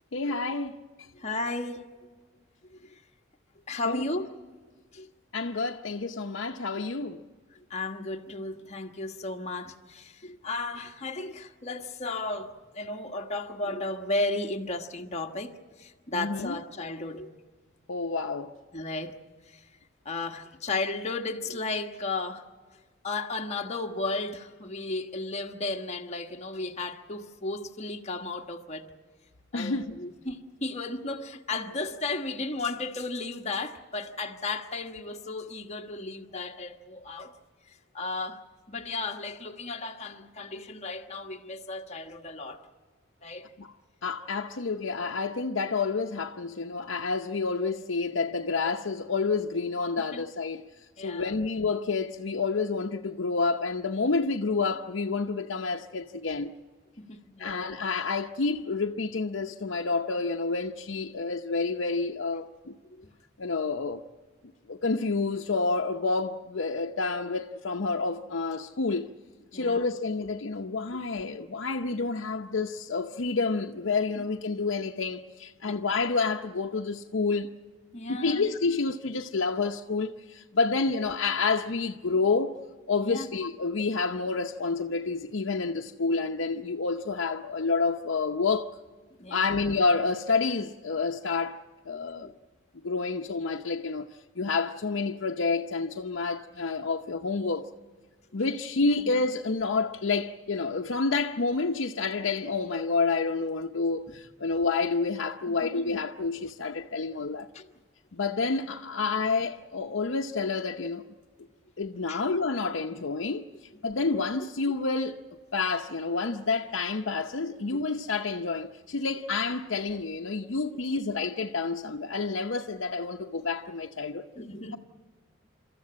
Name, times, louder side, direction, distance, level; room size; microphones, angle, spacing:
voice 1, 0.1-0.8 3.9-4.0 5.3-7.2 16.1-16.6 17.9-18.5 29.5-30.0 43.6-43.7 44.0-50.7 51.0-56.5 57.4-62.7 63.4-64.0 64.7-69.1 69.5-77.5 78.1-82.6 82.9-88.7 89.3-91.6 91.9-92.3 92.8-94.1 94.4-97.7 98.3-107.5 108.1-111.0 111.8-113.4 113.8-115.2 115.5-124.2, left 4 dB, 80° left, 0.8 m, -29 dB
voice 2, 1.1-1.9 2.6-3.0 3.7-4.3 4.9-5.1 7.5-17.3 18.7-19.2 19.5-19.6 20.0-22.4 23.0-28.9 29.5-37.3 37.9-38.4 38.7-42.6 43.2-43.5 50.1-50.3 51.0-51.3 57.0-57.8 62.9-63.1 69.5-69.8 70.9-71.0 74.1-74.3 75.7-75.8 77.9-78.4 83.0-83.3 89.2-89.6 92.2-92.3 98.8-99.0 105.5-105.9 107.5-107.7 112.1-112.2 117.7-117.8 124.4-124.8, left 2 dB, 35° left, 1.4 m, -34 dB
30.0 x 14.0 x 8.7 m
head